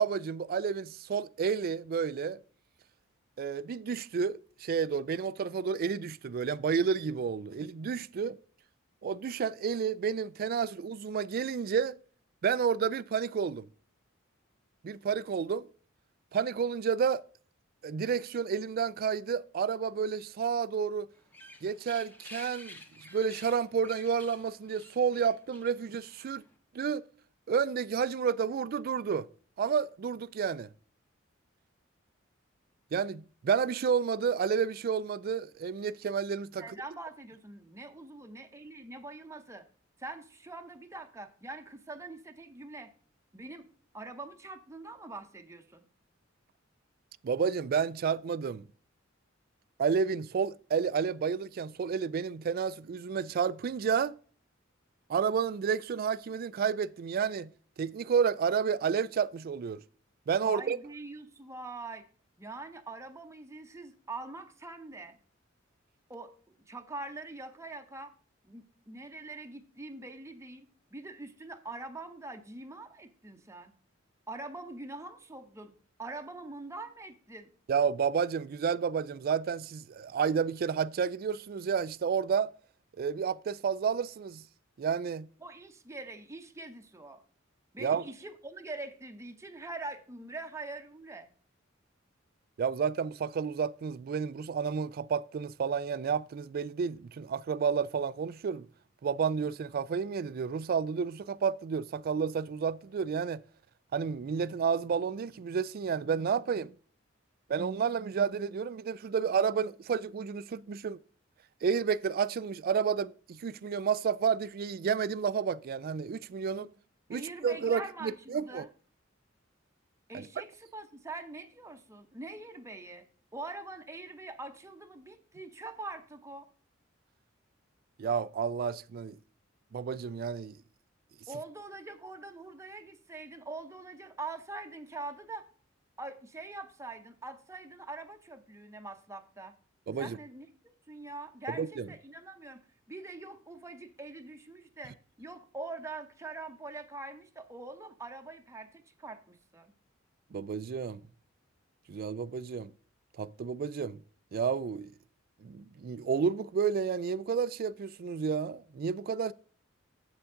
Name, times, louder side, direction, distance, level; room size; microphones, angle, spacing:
voice 1, 0.0-2.4 3.4-8.4 9.0-12.0 12.4-13.7 14.8-15.7 16.3-17.2 17.8-21.1 21.6-26.4 26.7-27.0 27.5-29.3 29.6-30.7 32.9-36.7 47.2-48.7 49.8-54.1 55.1-57.5 57.8-59.8 60.3-60.8 77.7-82.5 83.0-84.4 84.8-85.3 87.8-88.0 92.6-98.7 99.0-103.4 103.9-106.7 107.5-111.0 111.6-116.7 117.1-118.7 120.1-120.3 128.0-129.2 129.7-130.6 139.9-140.2 141.6-141.9 150.3-151.0 151.9-152.7 153.2-154.0 154.3-154.9 155.4-159.3, right 6 dB, 50° right, 0.3 m, -30 dB
sound 1, 21.1-26.5, left 1 dB, 10° left, 1.0 m, -51 dB
voice 2, 36.6-39.6 40.0-42.9 43.3-43.7 43.9-45.9 60.4-62.0 62.4-65.2 66.1-68.1 68.4-70.7 70.9-73.7 74.3-75.7 76.0-77.5 85.4-87.2 87.7-91.3 116.5-116.7 117.1-118.7 120.1-123.0 123.3-126.5 131.3-135.5 136.0-139.5 140.0-142.6 142.9-149.7, right 2 dB, 15° right, 0.7 m, -44 dB
8.1 x 6.9 x 3.7 m
head